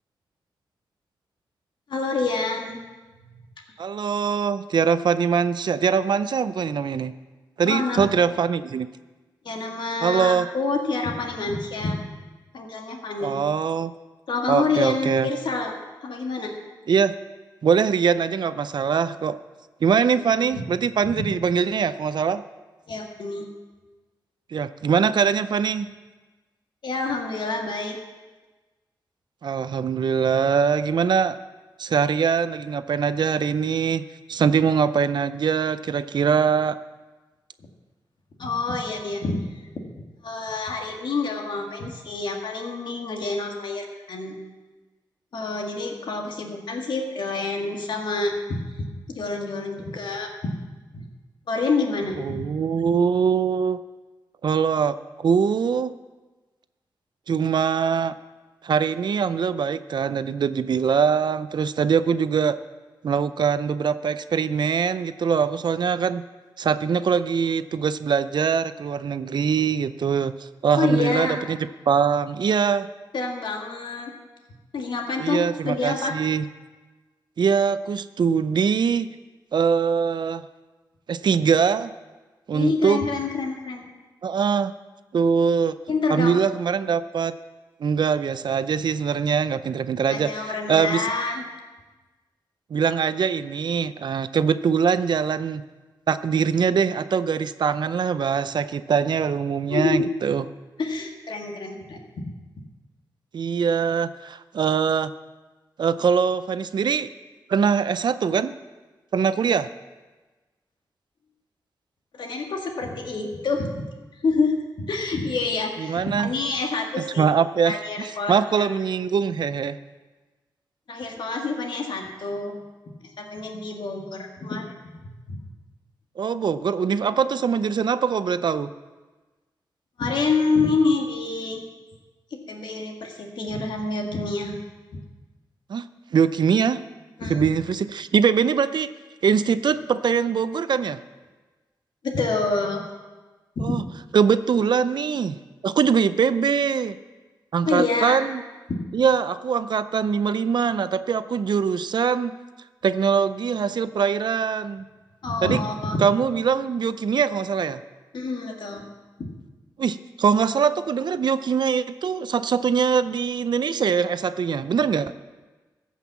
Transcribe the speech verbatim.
Halo Rian, Halo, Tiara Fani Mansyah. Tiara Mansyah bukan ini namanya nih. Tadi oh, soal Tiara Fani di sini. Ya nama Halo. aku Tiara Fani Mansyah, panggilannya Fani. Oh, Kalau kamu oke Rian oke. Irsal, apa gimana? Iya, boleh Rian aja nggak masalah kok. Gimana nih Fani? Berarti Fani tadi dipanggilnya ya, kalau nggak salah? Ya Fani. Ya, gimana keadaannya Fani? Ya Alhamdulillah baik. Alhamdulillah. Gimana seharian lagi ngapain aja hari ini? Terus nanti mau ngapain aja kira-kira? Oh iya dia. Uh, hari ini nggak mau ngapain sih, yang paling nih ngerjain outlier kan. Uh, jadi kalau kesibukan sih freelance sama jualan-jualan juga. Kalau Rian gimana? Oh, kalau aku cuma hari ini alhamdulillah baik kan, tadi udah dibilang. Terus tadi aku juga melakukan beberapa eksperimen gitu loh. Aku soalnya kan saat ini aku lagi tugas belajar ke luar negeri gitu. Alhamdulillah Oh iya, dapetnya Jepang. Iya, keren banget. Lagi ngapain tuh? iya, terima Studi apa? kasih. Iya, aku studi eh S tiga Ih untuk keren keren keren keren. Heeh, tuh. Pinter dong. Alhamdulillah kemarin dapat. Enggak, biasa aja sih sebenarnya, nggak pinter-pinter aja. Ada yang Eh, bis, rendah. bilang aja ini eh, kebetulan jalan takdirnya deh atau garis tangan lah bahasa kitanya pada umumnya gitu. Keren keren keren. Iya. eh eh, Kalau Fani sendiri pernah S satu kan? Pernah kuliah? Pertanyaan kok seperti itu? Iya iya. Gimana? Ini S satu sih. Maaf ya. Terakhir sekolah. Maaf kalau menyinggung, hehe. Terakhir sekolah sih Fani S satu. S satunya di Bogor. Kemarin. Oh, Bogor. Univ apa tuh sama jurusan apa kalau boleh tahu? Kemarin ini di I P B University jurusan biokimia. Hah? Biokimia? I P B University. I P B ini berarti Institut Pertanian Bogor kan ya? Betul. Oh, kebetulan nih. Aku juga I P B. Oh iya. Angkatan, iya aku angkatan lima puluh lima. Nah, tapi aku jurusan teknologi hasil perairan. Tadi Oh. kamu bilang biokimia kalau nggak salah ya? Hmm, betul. Wih, kalau nggak salah tuh aku dengar biokimia itu satu-satunya di Indonesia ya S satunya. Bener nggak?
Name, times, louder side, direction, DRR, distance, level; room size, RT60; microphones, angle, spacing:
voice 1, 1.9-2.8 7.7-8.1 9.4-12.0 12.5-13.3 14.3-15.7 16.0-16.5 20.1-20.5 22.9-23.5 26.8-28.0 38.4-39.6 40.2-44.4 45.3-50.5 50.9-51.0 51.5-52.4 70.8-71.4 73.1-74.1 74.7-76.1 82.5-83.8 85.9-86.4 90.1-91.4 99.7-100.1 100.8-102.0 112.1-113.8 114.2-117.2 117.6-118.7 120.9-122.5 123.0-124.7 125.3-125.4 130.0-131.6 132.3-134.6 137.2-137.5 142.0-142.8 143.6-143.8 147.6-148.2 148.7-148.8 155.2-156.0 158.1-158.8 159.2-159.3, left 3 dB, 70° left, 2 dB, 1.9 m, -27 dB
voice 2, 3.8-7.1 7.6-8.9 10.0-10.5 13.2-13.9 14.5-15.3 16.9-17.1 17.6-19.4 19.8-22.4 24.5-25.9 29.4-31.4 31.8-36.8 52.2-53.8 54.4-55.9 57.3-58.1 58.6-62.6 63.0-66.2 66.6-71.6 71.9-72.9 75.2-76.4 77.4-79.1 79.5-80.5 81.1-81.9 82.5-83.0 84.2-84.7 85.1-85.8 86.1-87.4 87.8-91.1 92.7-95.6 96.1-100.4 103.3-105.1 105.8-107.1 107.5-108.5 109.1-109.7 115.8-116.3 117.2-119.8 126.2-128.7 135.7-136.8 137.3-138.9 139.2-141.0 143.6-143.8 144.1-145.4 145.6-147.0 147.5-148.4 148.9-152.3 152.8-154.8 155.4-155.6 156.0-157.8 159.8-165.1, right 6 dB, 65° right, 14 dB, 0.5 m, -22 dB
15.0 x 5.7 x 7.2 m, 1.3 s
cardioid pair, 70°, 8 cm